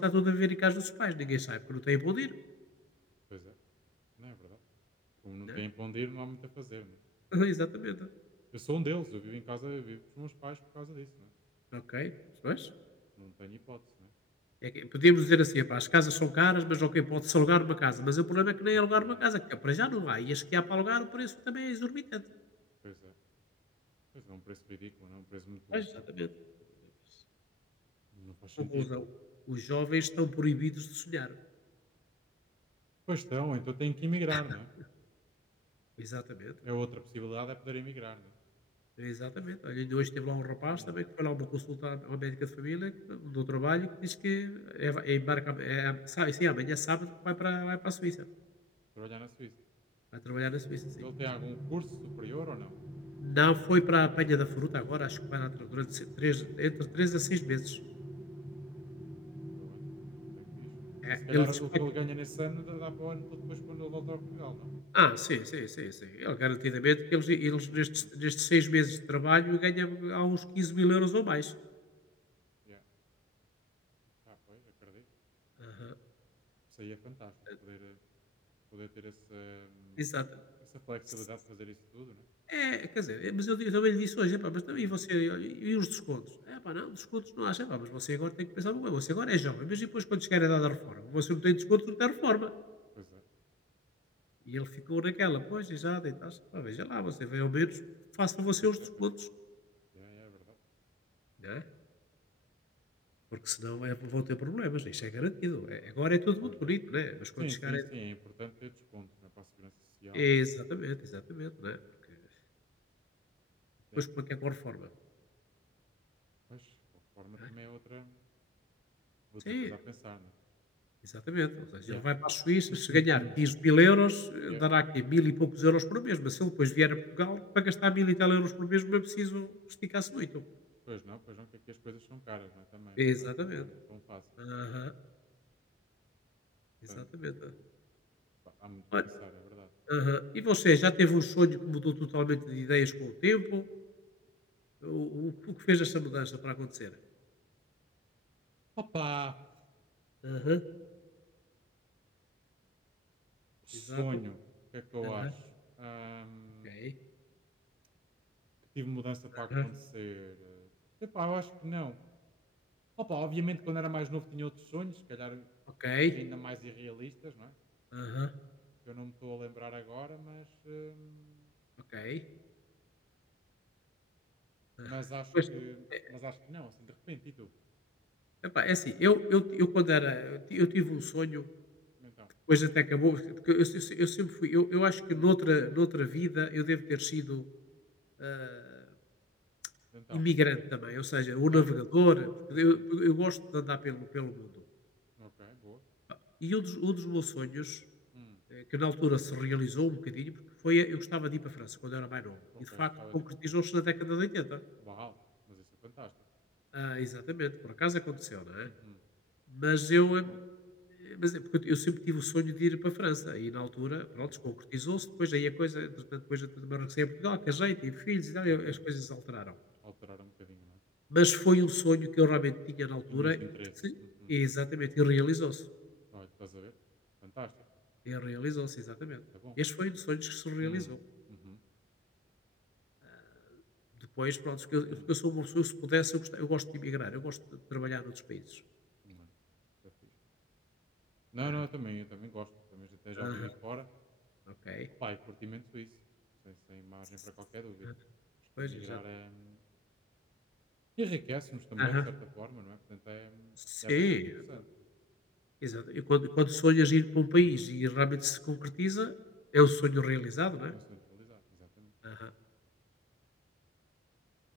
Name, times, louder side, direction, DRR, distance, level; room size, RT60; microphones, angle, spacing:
voice 1, 0.0-2.3 5.5-5.6 7.3-8.1 11.7-12.1 12.4-12.7 14.6-22.2 25.7-26.3 28.6-29.0 29.5-31.3 34.3-34.4 36.0-36.5 39.0-48.2 50.3-50.8 53.2-57.8 61.0-61.5 64.9-71.5 75.6-75.9 77.5-77.6 80.0-80.3 82.5-92.5 94.5-97.7 98.2-99.3 101.4-101.6 103.5-107.9 110.1-111.8 114.0-114.9 117.4-117.5 119.5-119.7 121.1-129.6 129.9-130.4 133.0-133.7 134.4-134.9 137.0-137.5 138.9-139.0 139.9-143.6 144.8-146.9 150.2-150.6 153.9-154.0 155.0-155.3 156.6-156.9 159.5-159.6 165.8-166.1 167.9-168.3 171.9-172.2 174.8-174.9 175.3-175.5 175.9-176.0 178.4-181.5 182.5-187.4 188.2-188.8 190.1-194.5 196.4-197.8 198.5-200.3 200.6-202.4 202.8-204.6 206.7-208.7 209.5-210.4 211.0-219.5 221.1-223.4 223.8-223.9 224.3-225.6 228.1-229.2 229.6-231.0 234.2-237.4 237.7-238.6 243.2-243.5 244.7-244.9 247.8-247.9 248.6-249.0 251.8-252.1 253.7-254.3 255.6-259.1 259.5-260.7 262.0-262.3, left 3 dB, 75° left, 14 dB, 0.7 m, -30 dB
voice 2, 4.2-4.6 5.2-7.0 8.5-11.3 13.2-14.1 19.0-19.2 22.8-23.1 24.1-25.8 28.1-28.9 33.1-34.7 36.6-38.3 40.7-41.0 49.0-49.5 51.0-52.7 59.6-59.8 60.3-60.7 61.1-64.7 67.7-68.1 72.7-72.8 74.3-75.0 76.8-77.3 77.6-78.0 78.7-80.1 80.9-82.2 84.7-85.0 93.0-93.2 99.9-100.6 106.4-106.7 107.4-109.7 110.0-110.3 113.9-114.0 116.5-116.7 117.2-118.2 119.3-120.3 121.9-122.0 122.7-123.3 124.5-124.6 130.9-133.0 133.5-134.2 136.9-137.6 138.6-138.8 139.2-139.7 148.8-149.4 153.7-154.4 154.7-155.5 155.8-156.7 158.7-160.7 161.0-162.0 163.0-165.5 166.1-167.5 168.9-171.5 174.8-175.8 176.1-177.5 182.0-182.3 185.1-185.3 189.9-190.2 191.5-191.7 195.2-195.8 198.1-198.4 202.5-203.2 204.8-205.1 205.5-206.1 208.6-209.0 214.2-214.4 218.7-218.8 219.8-220.8 223.1-223.7 224.2-224.4 226.1-226.7 227.2-227.5 229.3-229.6 230.6-230.9 231.3-231.6 234.9-235.1 239.0-239.3 241.3-243.9 245.0-245.9 246.4-247.9 248.6-249.6 251.0-253.6 253.8-254.0 254.5-254.6 257.4-257.5 260.7-261.9, right 2 dB, 30° right, 14 dB, 0.6 m, -42 dB
sound 1, 50.6-64.8, equal, 10° right, 1.3 m, -45 dB
29.5 x 25.5 x 3.9 m, 1.4 s
head